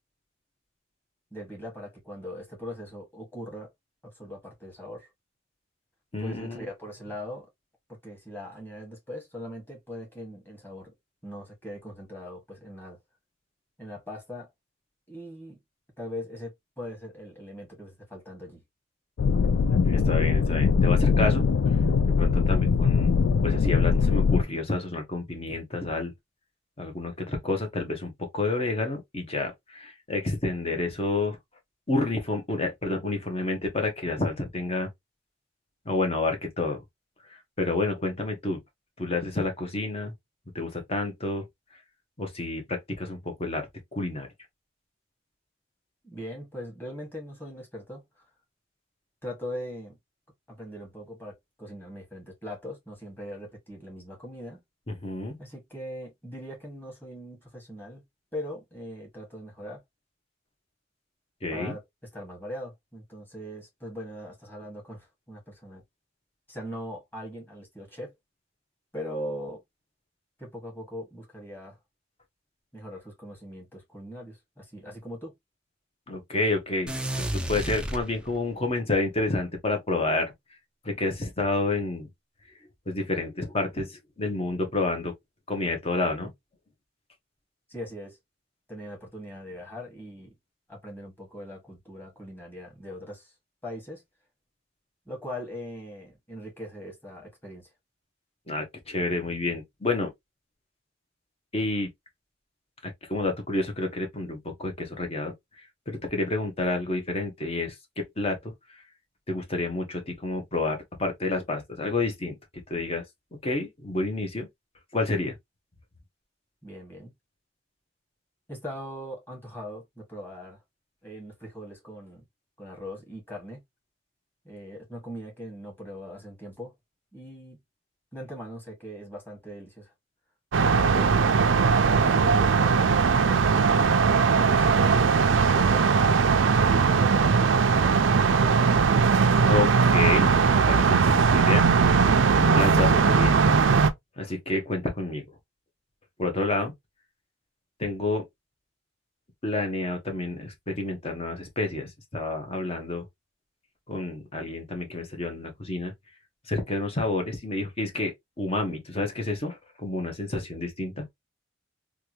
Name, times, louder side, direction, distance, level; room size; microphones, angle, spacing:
voice 1, 1.3-3.7 4.0-5.1 6.2-7.5 7.9-10.9 11.2-13.0 13.8-14.5 15.1-15.6 16.0-18.6 46.0-48.0 49.2-50.0 50.5-54.6 55.4-58.0 58.3-59.8 61.5-61.8 62.1-65.8 66.5-68.1 68.9-69.6 70.4-71.8 72.7-75.3 87.7-88.2 88.7-90.3 90.7-93.3 93.6-94.0 95.0-97.7 116.6-117.1 118.5-120.6 121.0-122.2 122.6-123.6 124.4-126.7 127.1-127.6 128.1-129.9 130.5-131.1 132.0-133.9 134.3-135.9 136.6-138.1, equal, 10° left, 1.7 m, -40 dB
voice 2, 6.1-6.7 19.8-21.5 22.2-23.2 23.4-26.1 26.8-31.4 31.9-34.9 35.8-36.8 37.6-38.6 39.0-40.1 40.5-41.4 42.2-44.3 54.9-55.4 61.4-61.7 76.1-80.3 80.8-82.1 82.9-85.1 85.5-86.3 98.5-100.1 101.5-101.9 102.8-105.3 105.9-108.5 109.3-112.4 112.7-113.0 113.4-114.5 114.9-115.3 139.5-142.0 142.3-143.4 144.2-145.2 146.2-146.7 147.8-148.2 149.4-153.0 153.9-155.9 156.5-161.1, left 2 dB, 30° left, 1.0 m, -29 dB
sound 1, 19.2-24.4, left 5 dB, 65° left, 0.3 m, -22 dB
sound 2, 76.9-78.6, right 1 dB, 5° right, 0.4 m, -32 dB
sound 3, 130.5-143.9, right 5 dB, 80° right, 0.5 m, -20 dB
3.4 x 2.4 x 2.9 m
head